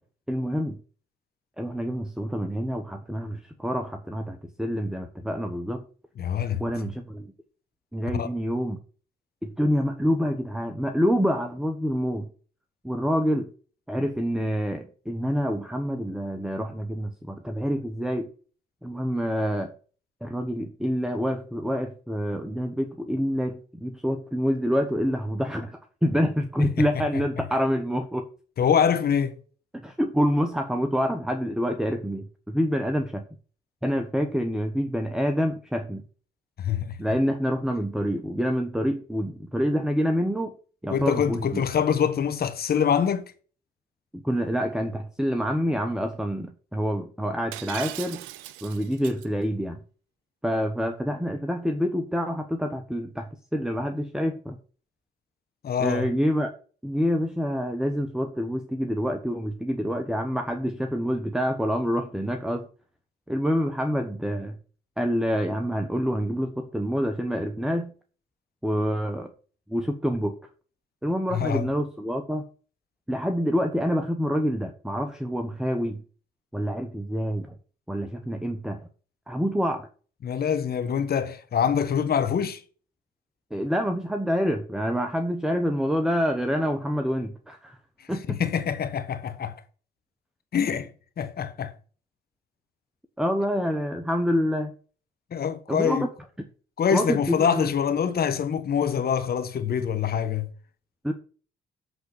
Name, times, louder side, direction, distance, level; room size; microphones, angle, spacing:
voice 1, 0.3-0.8 1.6-5.8 6.6-7.3 7.9-8.8 9.4-12.3 12.8-13.5 13.9-18.3 18.8-19.7 20.2-28.2 29.8-33.2 33.8-36.0 37.0-40.5 40.8-41.6 44.1-48.2 48.6-49.8 50.4-54.6 55.8-56.5 56.8-62.6 63.3-64.5 65.0-67.9 68.6-69.3 69.7-70.4 71.0-72.4 73.1-76.0 76.5-77.5 77.9-78.8 79.3-79.9 83.5-87.8 88.1-88.4 93.2-94.7 95.7-96.0 96.9-97.7 101.0-101.1, equal, 5° right, 1.1 m, -27 dB
voice 2, 6.2-6.6 8.1-8.3 26.6-27.4 28.6-29.4 36.6-37.0 40.9-43.2 55.6-56.1 71.3-71.7 80.2-82.6 88.0-89.6 90.5-90.9 91.2-91.7 95.3-96.1 96.8-100.5, left 7 dB, 50° left, 1.2 m, -25 dB
Shatter, 47.5-49.3, right 14 dB, 85° right, 0.6 m, -38 dB
8.0 x 3.9 x 6.8 m
supercardioid pair, 60°, 20 cm